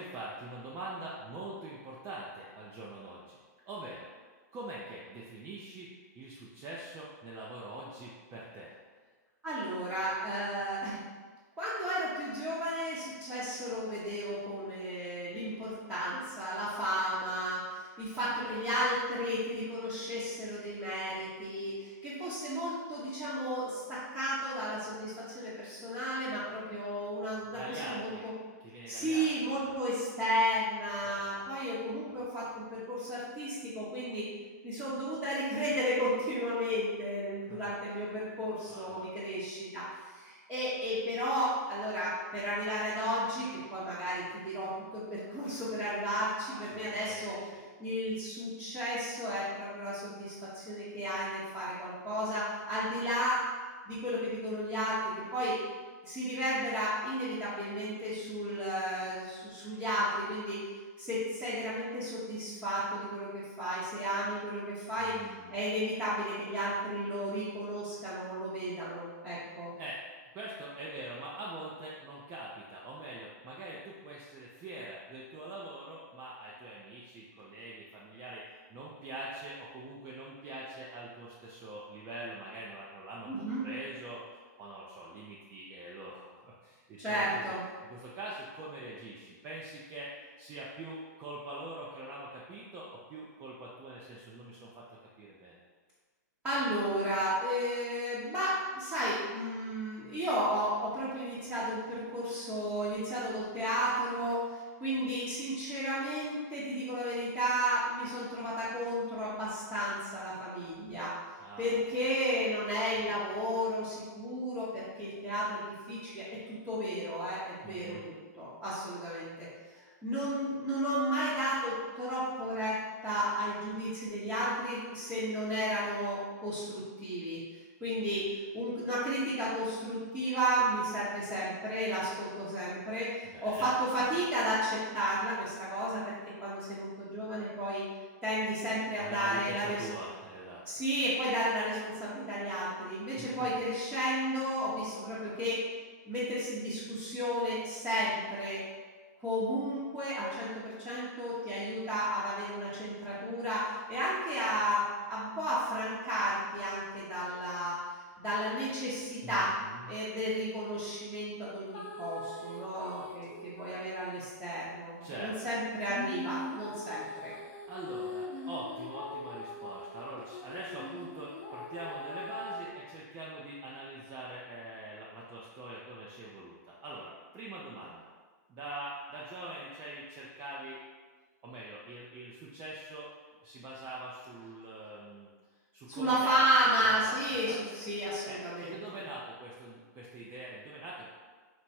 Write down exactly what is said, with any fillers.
farti una domanda molto importante al giorno d'oggi, ovvero com'è che definisci il successo nel lavoro oggi per te? Allora, eh, quando ero più giovane il successo lo vedevo come l'importanza, la fama, il fatto che gli altri ti riconoscessero dei meriti, che fosse molto, diciamo, staccato dalla soddisfazione personale, ma proprio una, una Dagli cosa altri, molto, che viene dagli sì, altri. molto esterna. Poi io comunque ho fatto un percorso artistico, quindi mi sono dovuta ricredere continuamente durante il mio percorso di crescita. E, e però, allora, per arrivare ad oggi, che poi magari ti dirò tutto il percorso per arrivarci, per me adesso il successo è proprio la soddisfazione che hai nel fare qualcosa, al di là di quello che dicono gli altri, che poi si riverbera inevitabilmente sul, eh, su- sugli altri, quindi se sei veramente soddisfatto di quello che fai, se ami quello che fai, è inevitabile che gli altri lo riconoscano, lo vedano, ecco. Eh, questo è vero, ma a volte non capita, o meglio, magari tu puoi essere fiera del tuo lavoro, ma ai tuoi amici, colleghi, familiari non piace o comunque non piace al tuo stesso livello, magari non, non l'hanno Mhm. compreso o non lo so, limiti eh, loro. Diciamo Certo. così. In questo caso come reagisci? Pensi che sia più colpa loro che non hanno capito o più colpa tua nel senso non mi sono fatto capire bene? Allora, ehm, ma sai, mhmm, io ho ho proprio iniziato il percorso ho iniziato col teatro, quindi sinceramente, ti dico la verità, mi son trovata contro abbastanza la famiglia, Ah, perché non è il lavoro sicuro, perché il teatro è difficile, è tutto vero, eh, è vero mhm. tutto, assolutamente. Non non ho mai dato troppo retta ai giudizi degli altri se non erano costruttivi. Quindi un una critica costruttiva mi serve sempre, l'ascolto sempre. Ho Bene, fatto fatica ad accettarla questa cosa, perché quando sei molto giovane poi tendi sempre a dalla di dare la testa res tua, esatto. sì, e poi dare la responsabilità agli altri. Invece poi crescendo ho visto proprio che mettersi in discussione sempre, comunque al cento per cento ti aiuta ad avere una centratura e anche a, a un po' affrancarti anche dalla, dalla necessità Mhm. eh, del riconoscimento ad ogni costo, no? Che, che puoi avere all'esterno, che non Certo. sempre arriva, non sempre. Allora, ottimo, ottima risposta. Allora, c- adesso appunto partiamo dalle basi e cerchiamo di analizzare eh, la, la tua storia, come si è evoluta. Allora, prima domanda. Da, da giovane dicevi, cercavi, o meglio, il, il successo si basava sul, ehm, su come Sulla ti fama, sì, apprezzassero. sì, sì, Eh, e da dove è assolutamente. nato questo- questa idea? Da dove è nato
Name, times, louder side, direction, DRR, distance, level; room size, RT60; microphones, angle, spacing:
voice 1, 0.0-3.4 3.7-4.1 4.5-8.7 18.1-18.5 27.4-28.2 28.6-29.7 31.0-31.2 37.5-37.7 38.7-39.2 46.5-47.6 65.0-65.6 69.4-70.0 70.3-84.2 84.6-87.6 87.9-90.1 90.4-94.9 95.2-95.5 111.4-112.1 113.0-113.2 117.6-118.1 133.2-133.8 139.0-140.6 143.2-143.5 159.2-160.0 165.0-165.3 166.8-166.9 167.7-178.1 178.5-180.8 181.4-183.1 183.4-186.4 186.8-187.6 188.3-191.1, right 2 dB, 25° right, -5 dB, 0.5 m, -44 dB
voice 2, 9.4-11.0 11.6-28.3 28.9-34.3 34.6-47.4 47.8-53.4 53.9-55.6 56.0-60.6 61.0-65.2 65.5-69.7 83.3-83.6 87.0-87.6 96.4-111.1 111.6-119.5 119.7-127.4 127.8-136.1 136.4-137.9 138.2-139.8 140.7-145.6 146.0-148.6 149.2-157.8 158.2-159.5 159.9-167.3 185.9-188.7, equal, 10° right, -11 dB, 0.9 m, -33 dB
sound 1, 161.7-164.4 165.9-172.7, left 2 dB, 30° left, 0.8 m, -42 dB
4.5 x 2.1 x 4.2 m, 1.5 s
hypercardioid pair, 145°, 10 cm